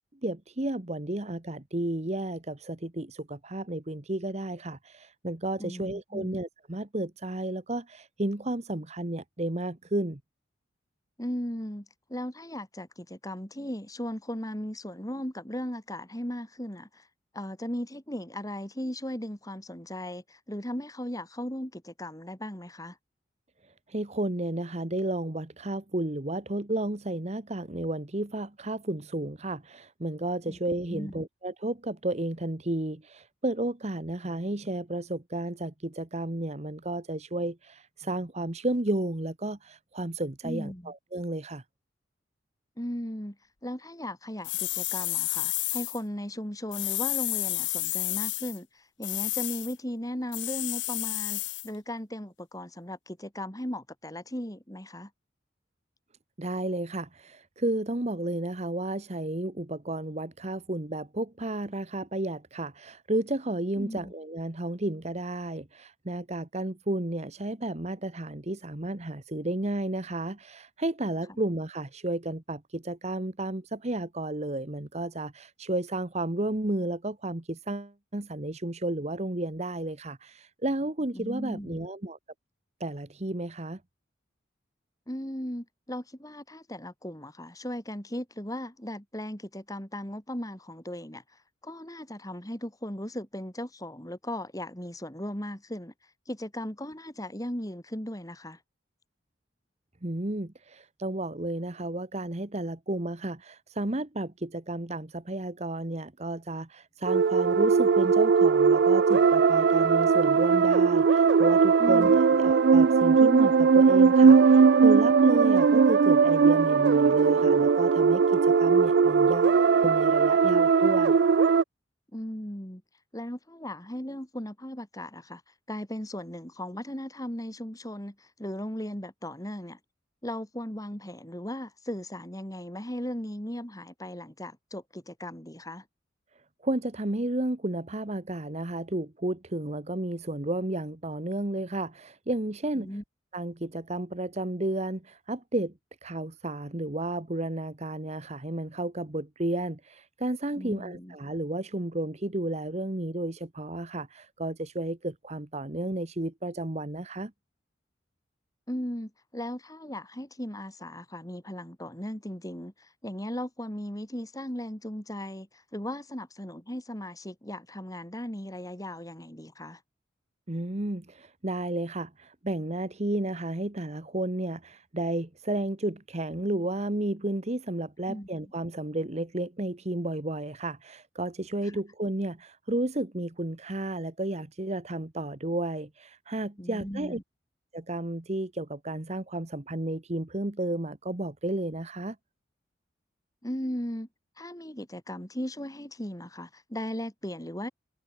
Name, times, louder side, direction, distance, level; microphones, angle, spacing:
voice 1, 0.2-10.2 23.9-41.6 56.4-82.2 82.8-83.8 100.0-121.2 136.6-142.9 143.3-145.7 146.0-157.3 170.5-187.2 187.7-192.2, right 1 dB, 35° right, 1.3 m, -32 dB
voice 2, 5.6-6.4 11.2-17.1 17.3-23.0 30.5-30.6 30.9-31.3 40.4-40.9 42.8-43.4 43.6-55.1 63.8-64.1 81.1-81.9 85.1-91.2 91.6-95.9 96.3-98.6 111.8-112.2 122.1-122.8 123.1-125.4 125.7-129.8 130.2-135.8 142.7-143.0 150.5-151.2 158.7-169.8 178.1-178.5 186.6-187.2 193.4-194.1 194.4-197.7, equal, 20° left, 4.0 m, -37 dB
sound 1, 44.4-46.0 46.7-48.6 49.0-49.7 50.3-51.7, left 18 dB, 70° left, 1.3 m, -31 dB
sound 2, 107.1-121.6, right 5 dB, 55° right, 0.4 m, -19 dB
head